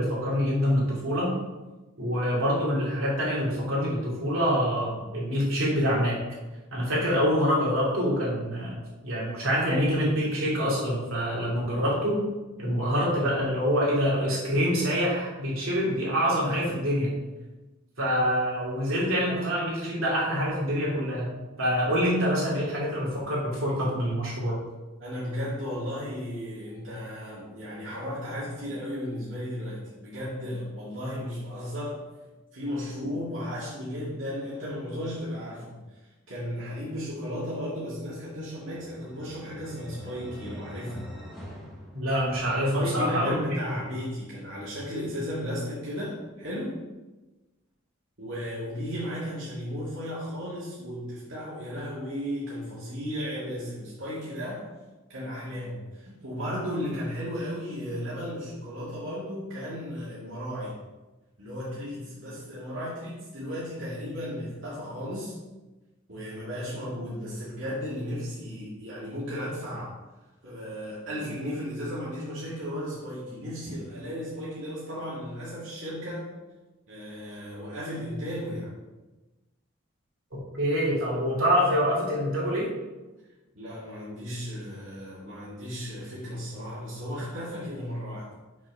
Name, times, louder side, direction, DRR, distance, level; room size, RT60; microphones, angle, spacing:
voice 1, 0.0-1.3 2.0-6.2 6.7-12.2 12.6-17.2 18.0-24.6 41.9-43.3 43.7-43.8 80.5-82.7, equal, 85° right, -6 dB, 2.6 m, -26 dB
voice 2, 25.0-32.0 32.5-35.8 36.3-41.0 42.7-46.8 48.2-54.6 55.1-60.7 61.4-65.4 66.1-69.9 70.4-76.3 76.9-78.7 83.6-88.3, equal, 70° right, -9 dB, 2.1 m, -35 dB
sound 1, 38.2-42.8, equal, ahead, 1.3 m, -44 dB
6.1 x 4.4 x 5.5 m, 1.1 s
head